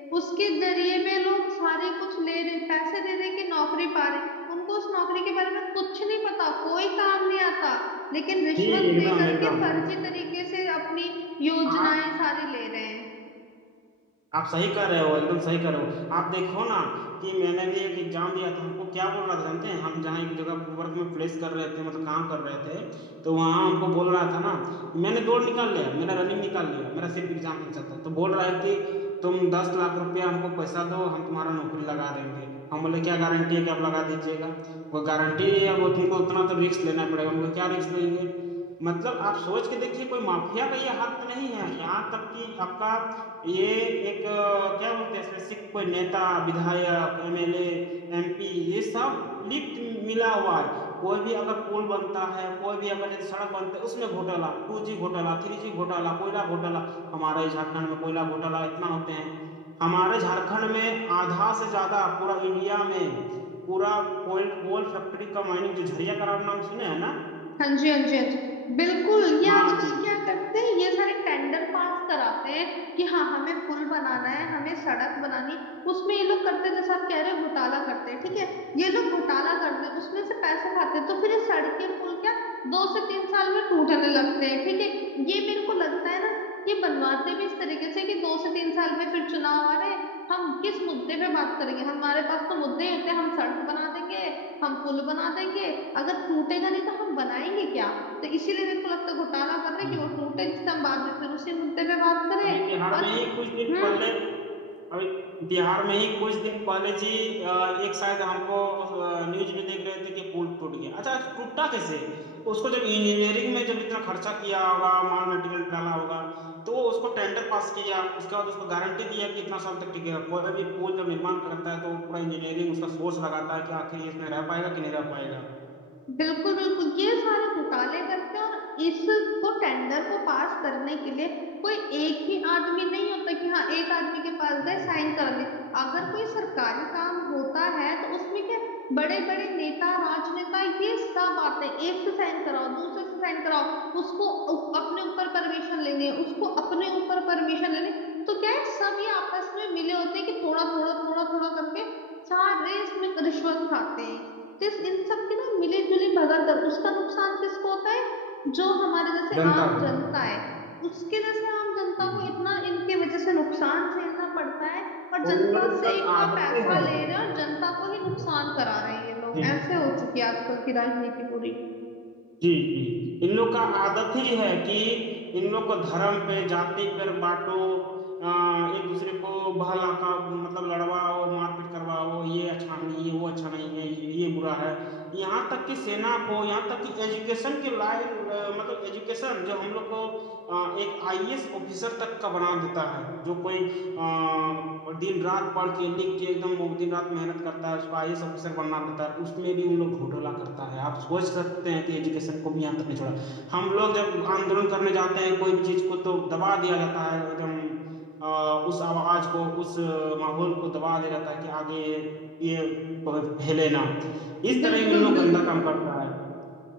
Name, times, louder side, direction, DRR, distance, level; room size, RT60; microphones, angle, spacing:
voice 1, 0.1-4.2 4.5-7.8 8.1-11.1 11.4-13.1 67.6-68.4 68.7-72.7 73.0-75.6 75.8-78.5 78.7-82.4 82.6-84.9 85.2-86.3 86.7-90.0 90.3-94.3 94.6-97.9 98.2-102.6 102.9-103.2 103.7-104.0 126.1-131.3 131.6-135.5 135.7-138.6 138.9-143.7 143.9-147.9 148.3-151.9 152.3-154.2 154.6-158.0 158.4-160.4 160.8-164.8 165.1-171.6 214.5-215.5, left 2 dB, 35° left, 5 dB, 0.6 m, -26 dB
voice 2, 8.6-9.6 11.7-11.9 14.3-16.9 17.2-24.6 24.9-28.8 29.2-34.6 34.9-38.3 38.8-43.0 43.4-47.8 48.1-50.7 51.0-56.8 57.1-59.3 59.8-63.2 63.7-67.2 69.5-70.0 99.8-100.0 102.4-104.2 104.9-105.1 105.4-112.1 112.5-116.3 116.7-125.5 134.7-134.9 159.3-159.9 162.0-162.2 165.2-167.0 168.1-168.3 169.3-169.5 172.4-172.9 173.2-175.1 175.3-177.8 178.2-184.8 185.1-190.1 190.5-207.7 208.2-212.1 212.4-212.8 213.1-216.1, right 1 dB, 20° right, 4 dB, 0.6 m, -27 dB
12.0 x 6.1 x 4.2 m, 2.4 s
head